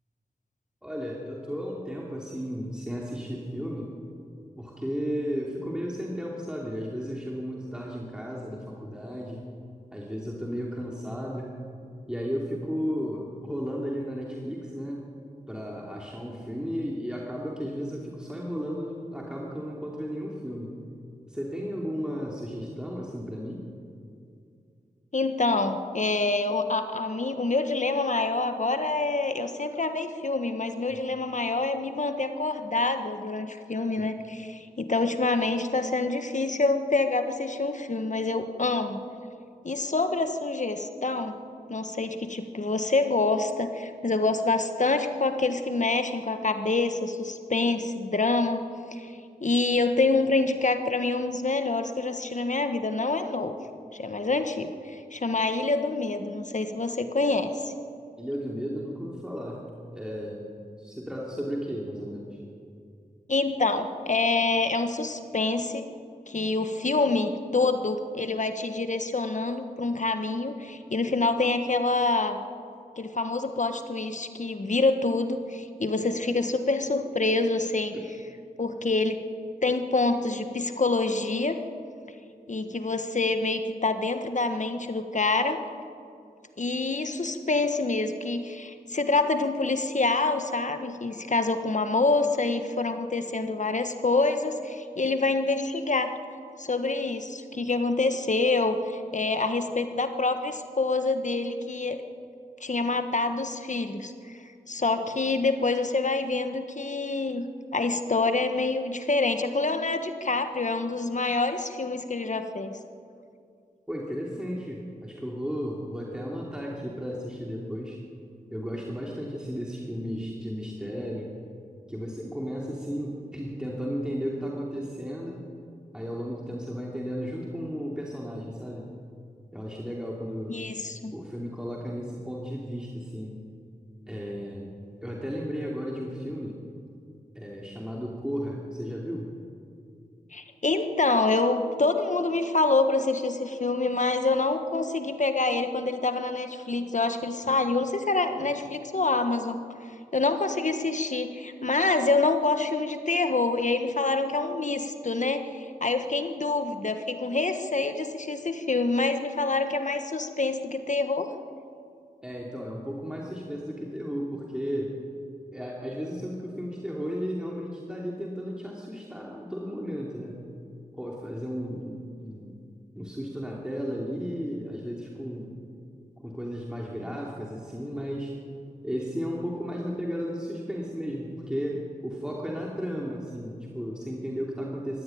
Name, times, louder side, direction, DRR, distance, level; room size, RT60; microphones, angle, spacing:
voice 1, 0.8-3.9 4.6-9.4 9.9-11.5 12.1-15.1 15.5-20.7 21.3-23.6 34.0-34.1 58.2-59.7 59.9-60.5 60.8-62.4 77.9-78.1 113.9-118.0 118.5-121.3 121.9-125.4 125.9-128.9 129.5-130.6 131.1-133.4 134.1-136.6 137.3-139.3 148.4-148.6 162.2-164.9 165.5-170.4 171.0-172.6 172.9-175.5 176.2-178.3 178.8-185.0, equal, 5° right, -3 dB, 2.9 m, -34 dB
voice 2, 25.1-39.0 39.6-41.4 41.7-48.6 48.9-49.1 49.4-53.5 53.9-57.7 63.3-65.9 66.3-72.4 73.0-78.0 78.6-79.2 79.6-81.6 82.5-85.6 86.6-96.1 96.6-102.0 102.6-104.4 104.7-107.5 107.7-112.7 130.5-131.1 140.3-149.6 150.1-161.3, left 3 dB, 50° left, 8 dB, 1.4 m, -26 dB
19.0 x 15.0 x 9.4 m, 2.4 s
wide cardioid pair, 65°, 16 cm